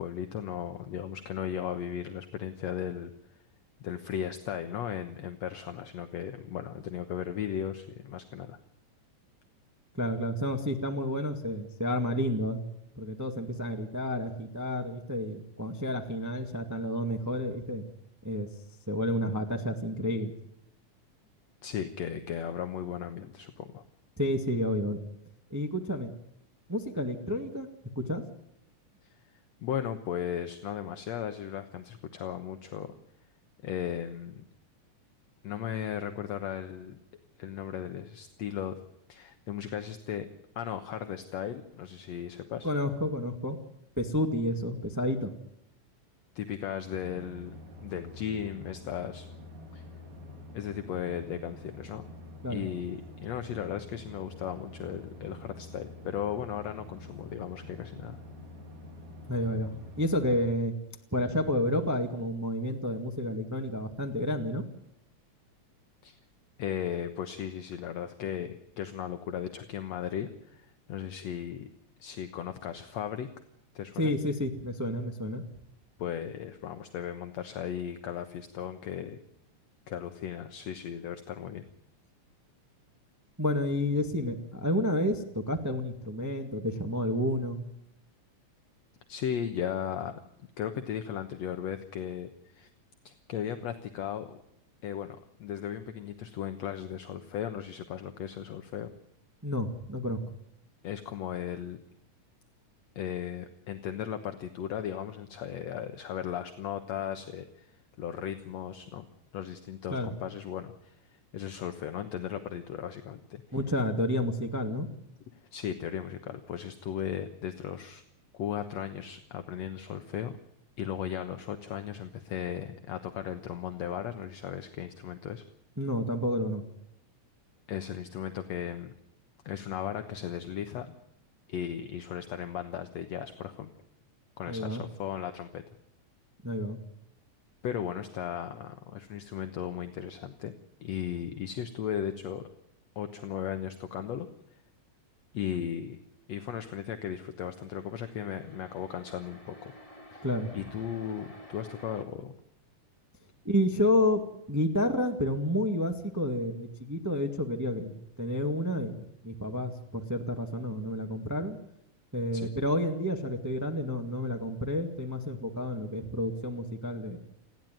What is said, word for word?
pueblito, no, digamos que no he llegado a vivir la experiencia del, del freestyle, ¿no? en, en persona, sino que, bueno, he tenido que ver vídeos y más que nada. Claro, claro, no, sí, está muy bueno, se, se arma lindo, ¿eh? Porque todos empiezan a gritar, a agitar, ¿viste? Y cuando llega la final ya están los dos mejores, ¿viste? Es, se vuelven unas batallas increíbles. Sí, que, que habrá muy buen ambiente, supongo. Sí, sí, obvio, obvio. Y escúchame, ¿música electrónica escuchás? Bueno, pues no demasiadas, es verdad que antes escuchaba mucho. eh, no me recuerdo ahora el, el nombre del estilo de música, es este. Ah, no, hardstyle, no sé si sepas. Conozco, conozco. Pesuti, eso, pesadito. Típicas del, del gym, estas. Este tipo de, de canciones, ¿no? Claro. Y, y no, sí, la verdad es que sí me gustaba mucho el, el hardstyle. Pero bueno, ahora no consumo, digamos que casi nada. Ahí va, ahí va. Y eso que por allá por Europa hay como un movimiento de música electrónica bastante grande, ¿no? Eh, pues sí, sí, sí, la verdad que, que es una locura. De hecho, aquí en Madrid, no sé si, si conozcas Fabric, ¿te suena? Sí, sí, sí, me suena, me suena. Pues vamos, debe montarse ahí cada fiestón que, que alucinas. Sí, sí, debe estar muy bien. Bueno, y decime, ¿alguna vez tocaste algún instrumento? ¿Te llamó alguno? Sí, ya creo que te dije la anterior vez que, que había practicado, eh, bueno, desde bien pequeñito estuve en clases de solfeo, no sé si sepas lo que es el solfeo. No, no conozco. Es como el eh, entender la partitura, digamos, en sa- eh, saber las notas, eh, los ritmos, ¿no? Los distintos Claro, compases, bueno, eso es solfeo, ¿no? Entender la partitura, básicamente. mucha teoría musical, ¿no? Sí, teoría musical. Pues estuve desde los cuatro años aprendiendo solfeo y luego ya a los ocho años empecé a tocar el trombón de varas, no sé si sabes qué instrumento es. No, tampoco lo conozco. Es el instrumento que es una vara que se desliza y, y suele estar en bandas de jazz, por ejemplo, con el Ahí va, saxofón, la trompeta. ahí va. Pero bueno, está, es un instrumento muy interesante y, y sí estuve de hecho ocho o nueve años tocándolo y, y fue una experiencia que disfruté bastante. Lo que pasa es que me, me acabó cansando un poco. Claro. ¿Y tú, tú has tocado algo? Y yo, guitarra, pero muy básico de, de chiquito. De hecho, quería que- tener una y mis papás, por cierta razón, no, no me la compraron. Eh, Sí. Pero hoy en día, ya que estoy grande, no, no me la compré. Estoy más enfocado en lo que es producción musical de,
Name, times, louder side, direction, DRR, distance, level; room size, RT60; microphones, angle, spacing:
voice 1, 0.0-3.1 3.8-8.6 21.6-23.8 29.3-32.9 33.6-34.4 35.4-37.0 37.4-38.8 39.1-40.3 40.6-42.7 46.4-49.3 49.7-49.9 50.5-52.1 52.5-58.2 66.0-66.2 66.6-71.7 72.0-73.3 73.7-74.1 76.0-79.2 79.9-81.6 89.1-90.2 90.6-92.7 93.1-94.4 94.8-98.9 100.8-101.8 103.0-107.7 108.0-109.1 109.3-111.0 111.3-113.4 115.5-118.0 118.3-120.4 120.8-125.4 127.7-128.9 129.5-131.0 131.5-133.7 134.4-135.6 137.6-140.5 140.8-142.5 143.0-144.3 145.3-146.0 146.3-149.7 150.1-150.3 150.5-152.3 162.3-162.5, left 9 dB, 65° left, 7 dB, 2.2 m, -36 dB
voice 2, 9.9-12.6 13.0-17.8 18.2-18.5 18.9-20.3 24.2-25.0 25.5-26.1 26.7-27.7 27.9-28.2 42.6-43.6 44.0-45.3 52.4-52.6 59.3-59.7 60.0-60.7 61.1-64.6 74.0-75.4 83.4-87.6 99.4-100.2 109.9-110.1 113.5-114.9 125.8-126.6 134.5-134.8 136.4-136.8 150.2-150.5 153.4-154.2 154.5-161.6 162.1-167.3, left 1 dB, 10° right, 5 dB, 1.2 m, -30 dB
sound 1, 46.8-60.5, left 1 dB, 70° right, 6.0 m, -47 dB
sound 2, 147.3-152.0, left 1 dB, 10° left, 2.4 m, -51 dB
29.5 x 11.0 x 9.1 m, 0.80 s
omnidirectional pair, 3.5 m